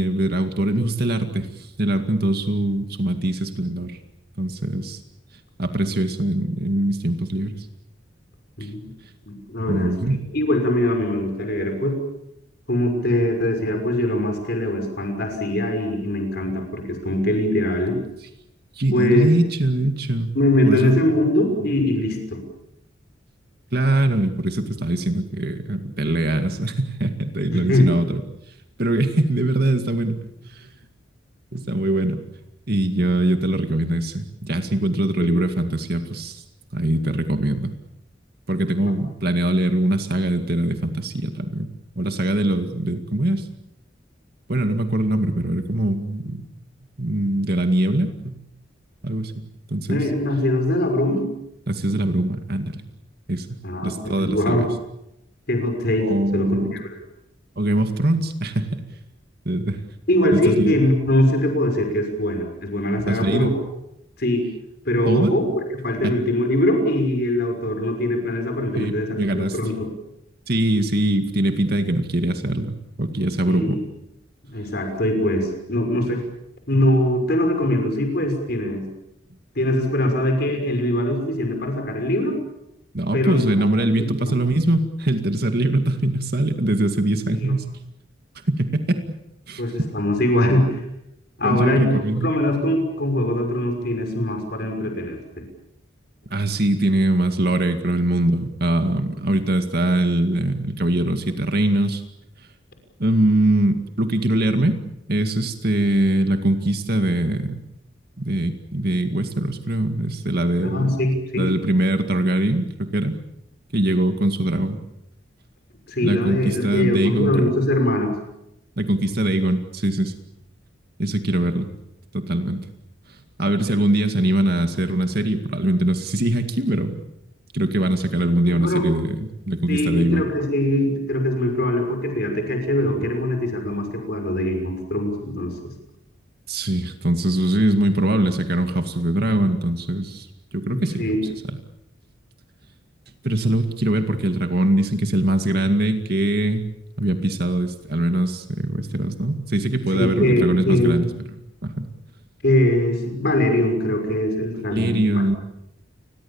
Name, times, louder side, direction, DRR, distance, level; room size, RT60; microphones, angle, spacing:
voice 1, 0.0-4.0 4.4-5.0 5.6-7.6 8.6-8.7 9.7-10.2 18.8-20.3 20.7-21.0 21.6-21.7 23.7-28.2 28.8-30.7 31.5-32.2 32.7-36.4 36.7-37.7 38.5-41.7 42.0-43.5 44.5-46.4 47.0-48.4 49.0-50.0 51.7-52.8 53.3-54.7 56.0-56.7 57.6-58.8 59.5-59.8 60.3-60.8 63.1-63.5 65.1-65.3 66.0-66.1 68.7-69.6 70.5-73.8 82.9-87.7 88.5-89.0 89.5-89.6 91.4-92.4 96.3-102.0 103.0-104.8 105.1-107.6 108.2-111.1 111.4-113.1 113.7-114.8 116.0-117.5 118.8-120.1 121.0-121.7 122.1-122.7 123.4-127.0 127.5-129.2 129.5-130.2 136.5-140.3 140.5-141.1 143.2-146.7 147.0-151.1 151.6-151.9 154.5-155.4, right 1 dB, 55° right, 7 dB, 2.2 m, -22 dB
voice 2, 8.6-8.9 9.3-10.0 10.3-12.0 12.7-18.0 18.9-19.3 20.3-22.4 27.5-27.9 35.2-35.4 38.8-38.9 49.9-51.3 53.6-54.7 55.5-57.0 60.1-63.5 64.2-64.5 64.8-65.5 65.8-69.9 73.5-73.8 74.5-76.2 76.7-78.8 79.5-82.4 83.1-83.7 84.0-84.4 87.3-87.6 89.6-90.8 91.4-95.4 110.6-111.5 115.9-118.1 128.5-128.9 129.7-135.5 140.7-141.2 149.9-151.1 152.4-155.2, left 1 dB, 55° left, 5 dB, 6.1 m, -22 dB
29.5 x 22.0 x 7.2 m, 0.83 s
head